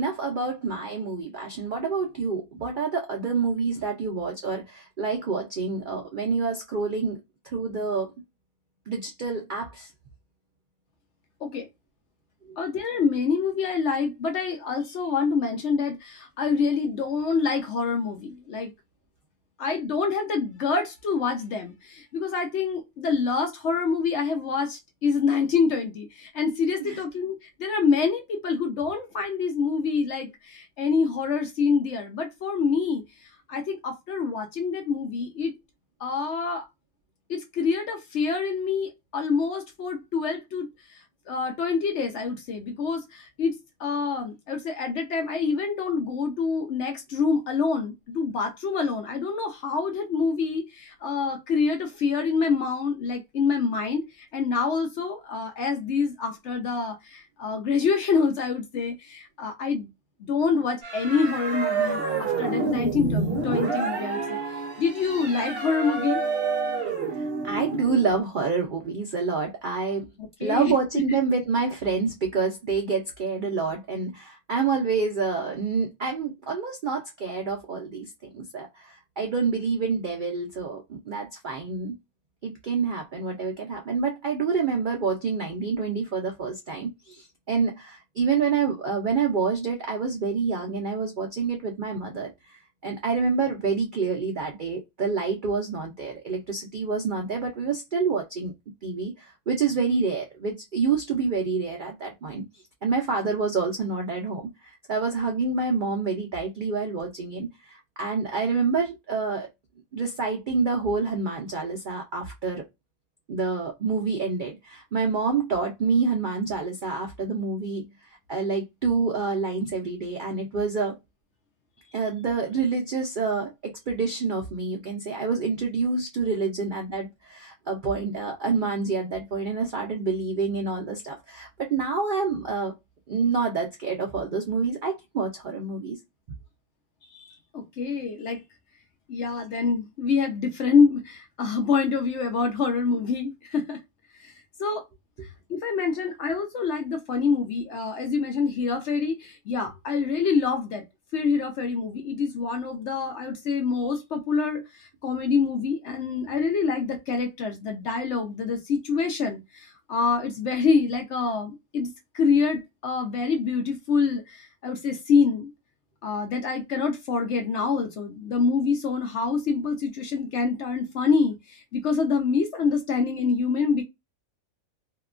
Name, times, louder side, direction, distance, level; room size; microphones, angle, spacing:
voice 1, 0.0-7.2 7.4-8.1 8.9-9.9 12.5-12.6 26.8-27.0 67.1-70.1 70.4-81.9 82.4-98.5 98.8-102.4 102.8-109.5 109.9-112.6 113.3-121.0 121.9-132.7 133.1-136.0, right 4 dB, 70° right, 0.4 m, -27 dB
voice 2, 12.6-18.7 19.6-33.0 33.5-35.6 36.0-36.7 37.3-41.0 41.3-59.9 60.2-66.2 70.2-70.7 137.1-138.4 139.1-143.8 144.2-144.3 144.6-144.8 145.5-150.8 151.1-165.5 166.0-173.8, left 5 dB, 60° left, 0.8 m, -26 dB
sound 1, 60.8-68.2, right 4 dB, 50° right, 0.8 m, -28 dB
2.8 x 2.2 x 2.3 m
omnidirectional pair, 1.5 m